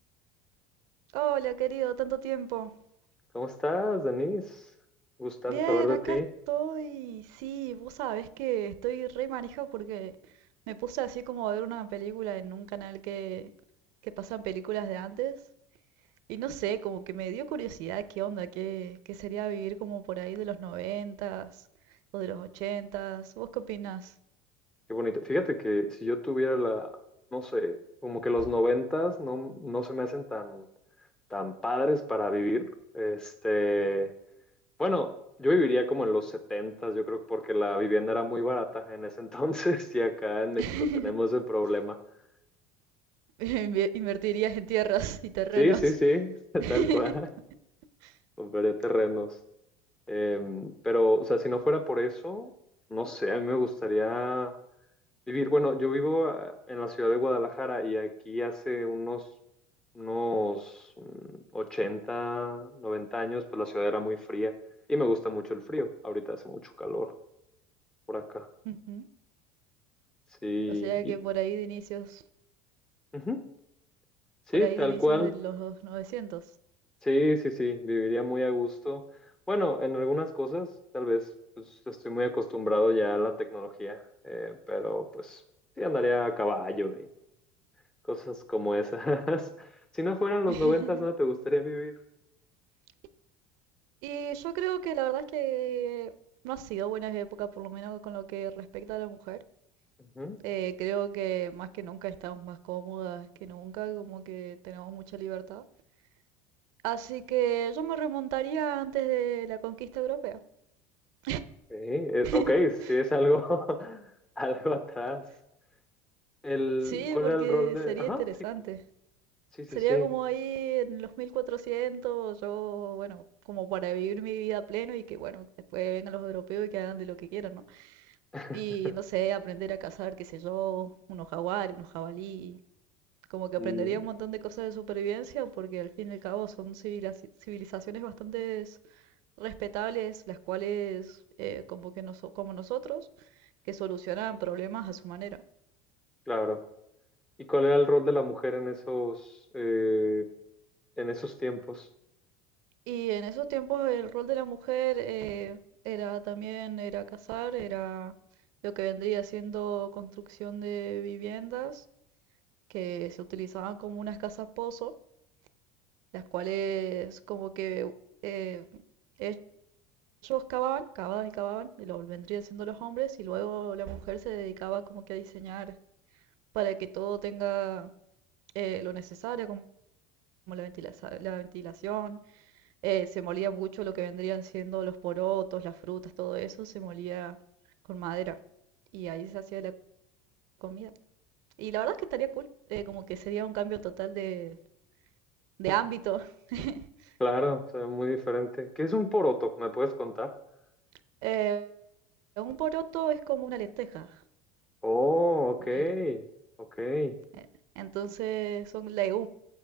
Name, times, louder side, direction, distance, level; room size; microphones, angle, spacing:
voice 1, 1.1-2.7 5.5-6.2 6.5-10.1 10.7-13.5 14.0-15.4 16.3-21.6 22.1-24.1 40.6-41.2 43.4-45.8 46.6-47.2 48.0-48.1 68.6-69.0 70.7-72.2 74.5-76.4 90.5-91.1 94.0-96.1 96.4-99.4 100.4-105.6 106.8-110.4 111.2-111.4 112.2-112.5 116.8-118.8 119.7-125.5 125.7-128.1 128.5-132.6 133.3-137.1 137.5-139.0 139.4-143.1 143.7-145.4 152.9-158.1 158.6-161.8 162.7-164.9 166.1-167.9 168.2-168.7 169.2-169.4 170.2-175.7 176.5-177.9 178.5-179.7 180.5-182.2 182.8-187.4 187.9-188.4 188.9-189.7 190.6-190.9 191.6-192.4 192.7-194.6 195.6-197.1 201.2-201.8 202.4-204.2 205.6-205.9 207.3-207.5 207.8-209.3, right 11 dB, 65° right, 0.7 m, -33 dB
voice 2, 3.3-4.7 5.2-6.3 24.9-26.9 27.3-27.8 28.0-30.7 31.3-32.7 32.9-34.1 34.8-35.1 35.4-40.6 41.0-42.0 45.6-47.1 48.4-49.4 50.1-52.5 52.9-54.5 55.3-59.2 60.0-64.5 64.9-67.1 68.1-68.5 70.4-71.1 73.1-73.4 74.5-75.3 77.0-79.0 79.5-80.7 80.9-81.3 81.6-85.4 85.8-87.1 88.1-89.7 89.9-92.0 100.2-100.4 111.7-114.1 114.4-115.2 116.4-118.2 119.6-120.1 128.3-128.6 133.6-133.9 146.3-146.6 147.5-150.3 151.0-151.9 197.2-200.3 204.8-206.2 206.8-207.2, left 1 dB, 10° left, 0.6 m, -29 dB
10.0 x 7.7 x 3.5 m
supercardioid pair, 135°, 7 cm